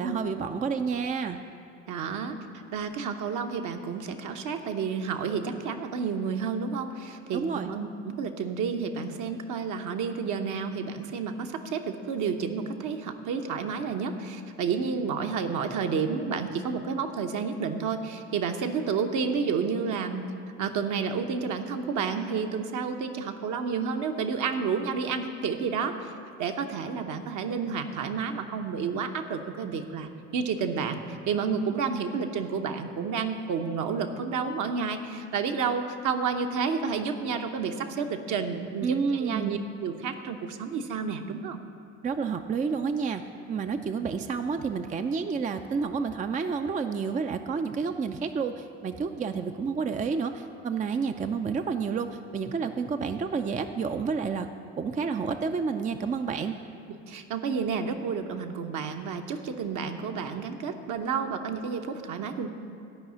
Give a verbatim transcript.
hơi bị bận quá đây nha. Đó, và cái họ cầu lông thì bạn cũng sẽ khảo sát, tại vì hội thì chắc chắn là có nhiều người hơn đúng không? Thì đúng rồi. Một cái lịch trình riêng thì bạn xem coi là họ đi từ giờ nào thì bạn xem mà có sắp xếp được, cứ điều chỉnh một cách thấy hợp lý thoải mái là nhất. Và dĩ nhiên mỗi thời mỗi thời điểm bạn chỉ có một cái mốc thời gian nhất định thôi, thì bạn xem thứ tự ưu tiên. Ví dụ như là à, tuần này là ưu tiên cho bản thân của bạn thì tuần sau ưu tiên cho họ cầu lông nhiều hơn. Nếu phải đi ăn, rủ nhau đi ăn kiểu gì đó, để có thể là bạn có thể linh hoạt thoải mái mà không bị quá áp lực trong cái việc là duy trì tình bạn. Vì mọi người cũng đang hiểu cái lịch trình của bạn, cũng đang cùng nỗ lực phấn đấu mỗi ngày, và biết đâu thông qua như thế thì có thể giúp nhau trong cái việc sắp xếp lịch trình, giúp cho nhau nhiều điều khác trong cuộc sống như sao nè, đúng không? Rất là hợp lý luôn á nha. Mà nói chuyện với bạn xong á thì mình cảm giác như là tinh thần của mình thoải mái hơn rất là nhiều, với lại có những cái góc nhìn khác luôn mà trước giờ thì mình cũng không có để ý nữa. Hôm nay nha, cảm ơn bạn rất là nhiều luôn, và những cái lời khuyên của bạn rất là dễ áp dụng, với lại là cũng khá là hữu ích đối với mình nha. Cảm ơn bạn. Không có gì nè, rất vui được đồng hành cùng bạn, và chúc cho tình bạn của bạn gắn kết bền lâu và có những cái giây phút thoải mái luôn.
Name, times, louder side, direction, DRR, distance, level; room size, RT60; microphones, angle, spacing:
voice 1, 0.0-1.4 7.3-7.7 38.8-39.6 42.0-43.2 43.5-54.5 54.8-56.6, right 5 dB, 20° right, 7 dB, 0.5 m, -30 dB
voice 2, 1.9-2.4 2.7-20.3 20.6-26.1 26.4-41.6 56.9-62.5, right 5 dB, 50° right, 5 dB, 0.9 m, -30 dB
11.5 x 5.5 x 7.4 m, 2.5 s
hypercardioid pair, 50°, 38 cm